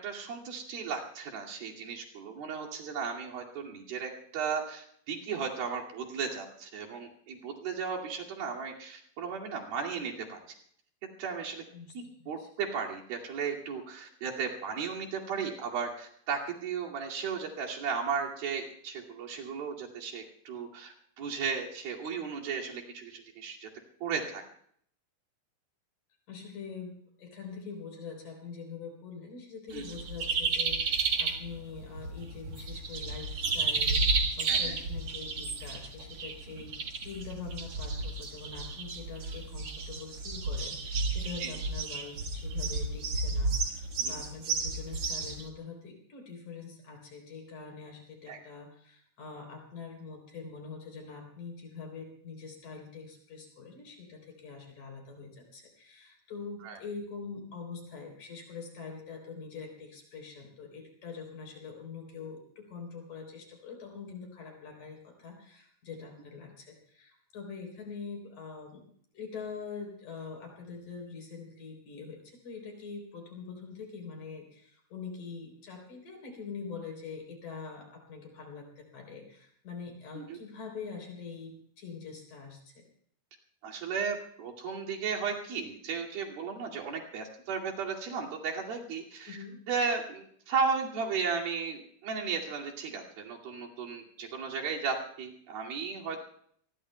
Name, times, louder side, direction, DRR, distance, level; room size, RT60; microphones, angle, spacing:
voice 1, 0.0-10.4 11.2-11.6 11.9-23.7 24.0-24.4 29.7-29.8 34.5-34.8 41.4-41.5 44.0-44.2 48.3-48.4 56.6-56.8 80.1-80.4 83.6-89.4 89.7-96.2, right 5 dB, 80° right, -1 dB, 4.2 m, -35 dB
voice 2, 26.3-68.9 69.1-82.8 89.3-89.6, left 5 dB, 55° left, 1 dB, 5.1 m, -44 dB
sound 1, 29.7-45.5, right 3 dB, 50° right, 2.1 m, -32 dB
25.5 x 20.5 x 2.3 m, 0.63 s
omnidirectional pair, 4.2 m